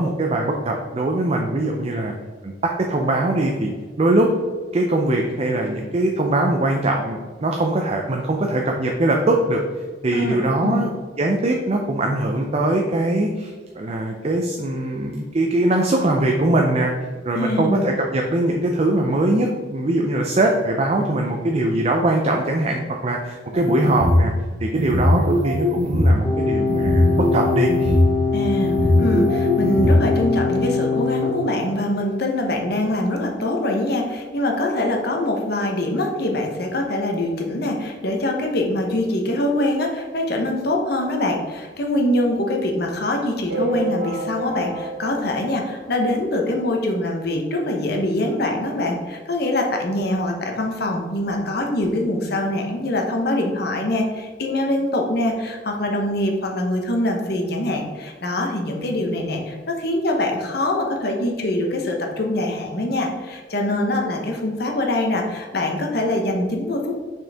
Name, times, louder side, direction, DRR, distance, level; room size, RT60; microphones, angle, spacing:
voice 1, 0.0-2.1 2.4-3.7 4.0-4.3 4.7-9.6 10.0-10.9 11.2-16.9 17.2-24.3 24.6-27.9, right 2 dB, 35° right, 1 dB, 0.5 m, -21 dB
voice 2, 10.1-10.8 17.4-17.8 28.3-67.0, left 1 dB, 60° left, 2 dB, 1.0 m, -23 dB
sound 1, 23.5-24.2 24.8-26.2 26.7-28.0 28.6-29.9, left 1 dB, 50° right, 1.2 m, -20 dB
sound 2, 26.2-31.3, left 4 dB, 30° left, 1.0 m, -23 dB
sound 3, 43.5-46.4 46.8-46.9 47.1-47.3 47.5-47.6 48.5-48.6 49.1-49.2, right 2 dB, 90° right, 0.8 m, -30 dB
6.3 x 4.4 x 3.5 m, 1.5 s
head